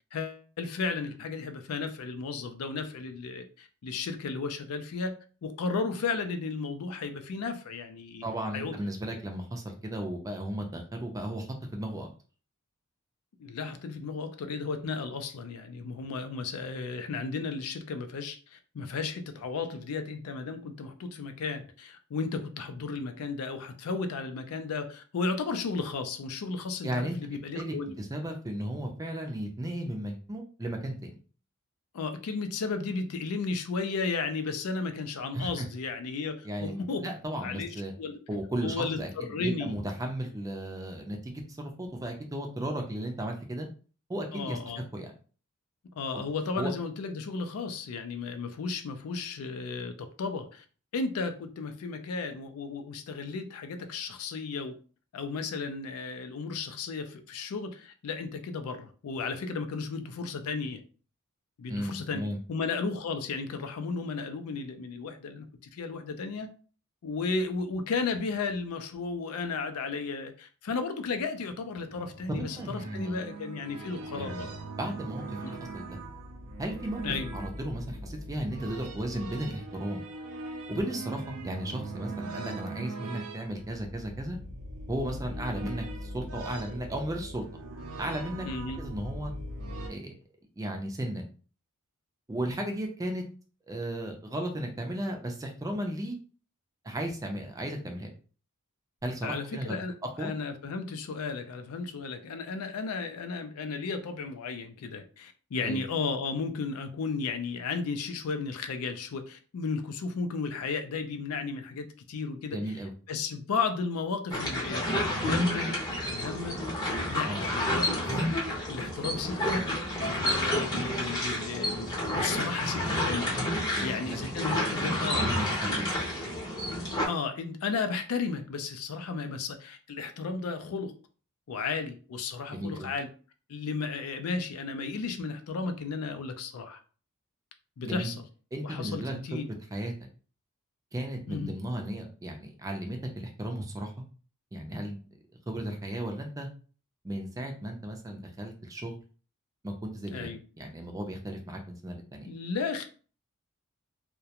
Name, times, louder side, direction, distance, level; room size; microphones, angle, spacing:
voice 1, 0.1-5.1 5.4-8.2 8.5-8.8 13.4-27.9 31.9-37.1 37.4-38.2 38.6-39.7 44.3-44.8 45.9-50.6 50.9-54.8 55.1-60.8 61.6-62.2 62.5-65.5 65.7-66.5 67.0-74.5 75.4-75.5 77.0-77.3 88.4-88.8 99.2-112.6 113.1-115.7 116.1-116.6 117.1-118.3 118.7-119.7 120.0-123.4 123.8-125.4 127.0-130.9 131.5-133.1 133.5-136.8 137.8-138.2 138.6-139.5 141.3-141.5 150.1-150.4 152.3-152.9, left 4 dB, 70° left, 0.4 m, -34 dB
voice 2, 8.2-12.1 26.8-27.2 27.5-31.2 35.3-35.7 36.4-37.9 38.3-39.1 39.4-43.7 44.1-45.1 46.1-46.2 46.6-46.7 61.7-62.4 72.3-73.2 74.1-76.0 76.6-77.0 77.3-80.0 80.7-84.4 84.9-87.5 88.0-88.5 88.8-89.3 89.9-90.1 90.6-91.3 92.3-93.2 93.7-96.2 96.8-98.1 99.0-99.8 100.0-100.3 105.6-105.8 112.5-112.9 117.2-117.4 123.7-124.2 124.5-126.1 132.5-132.9 137.8-138.1 138.5-139.4 139.7-139.9 140.9-143.9 144.5-145.0 145.5-146.5 147.0-149.0 149.6-152.3, right 1 dB, 15° right, 0.4 m, -35 dB
sound 1, 71.6-89.9, right 2 dB, 80° right, 0.5 m, -40 dB
sound 2, 114.3-127.1, left 1 dB, 20° left, 0.7 m, -30 dB
2.3 x 2.1 x 2.8 m
head